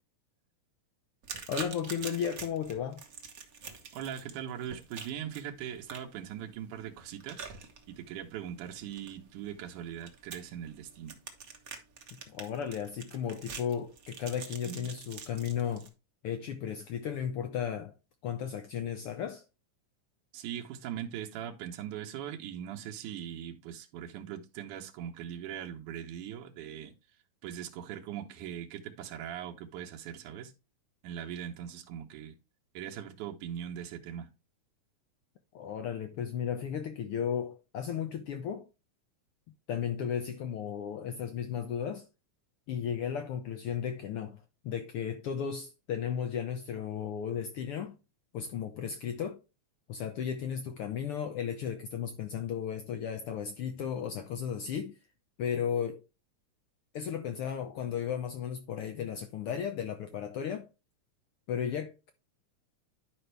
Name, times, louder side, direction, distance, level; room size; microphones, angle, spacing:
sound 1, 1.2-15.9, right 5 dB, 70° right, 0.8 m, -46 dB
voice 1, 1.5-3.0 12.1-15.9 16.2-17.9 18.2-19.4 35.5-38.7 39.7-42.1 42.7-48.0 48.3-49.4 49.9-55.0 55.4-56.0 56.9-60.7 61.5-62.1, left 8 dB, 80° left, 1.2 m, -35 dB
voice 2, 3.9-7.4 7.9-11.2 14.7-14.9 20.3-26.9 27.4-30.5 31.0-32.3 32.7-34.3, right 9 dB, 85° right, 2.4 m, -40 dB
10.5 x 5.2 x 3.3 m
omnidirectional pair, 3.5 m